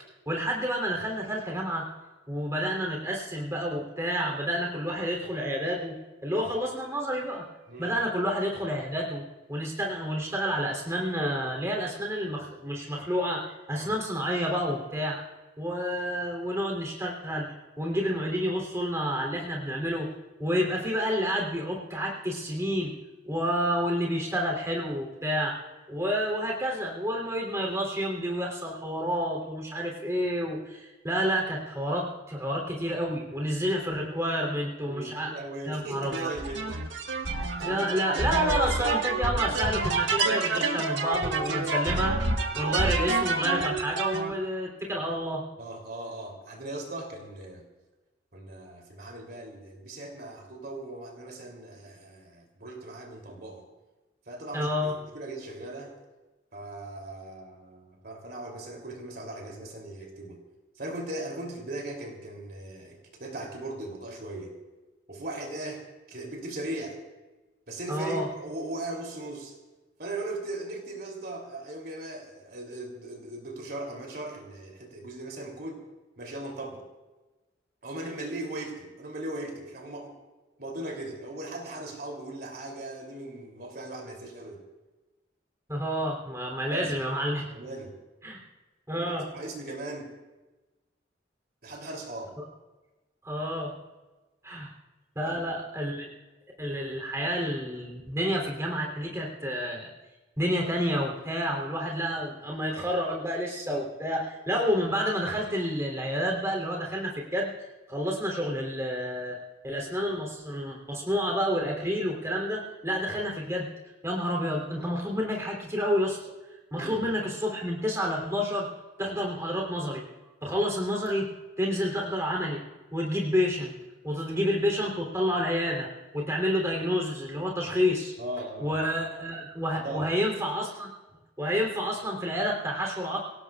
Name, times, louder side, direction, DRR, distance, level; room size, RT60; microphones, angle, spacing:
voice 1, 0.0-1.9 2.3-6.0 6.2-7.4 7.8-9.2 9.5-15.2 15.6-20.1 20.4-22.9 23.3-25.6 25.9-35.3 35.6-36.3 37.6-42.2 42.5-45.4 54.5-54.9 67.9-68.3 85.7-87.5 88.2-88.4 88.9-89.3 93.2-93.8 94.4-94.7 95.1-96.1 96.6-99.9 100.4-107.5 107.9-109.4 109.6-113.7 114.0-116.3 116.7-118.7 119.0-120.0 120.4-121.3 121.6-122.6 122.9-123.7 124.0-128.1 128.6-130.9 131.4-133.2, equal, 15° right, -1 dB, 3.2 m, -29 dB
voice 2, 7.7-8.0 13.7-13.9 34.8-36.7 37.4-37.8 45.6-47.7 48.3-53.6 54.3-55.9 56.5-60.4 60.7-64.5 65.1-67.0 67.7-69.6 70.0-75.8 76.2-76.8 77.8-80.1 80.6-84.6 86.7-86.9 87.5-88.0 88.9-90.1 91.6-92.4 95.2-95.4 116.7-117.0 128.2-128.8 129.7-130.1, right 1 dB, 55° right, 1 dB, 3.0 m, -38 dB
sound 1, 36.1-44.3, right 3 dB, 80° right, 1.6 m, -28 dB
26.5 x 17.5 x 2.4 m, 1.2 s
head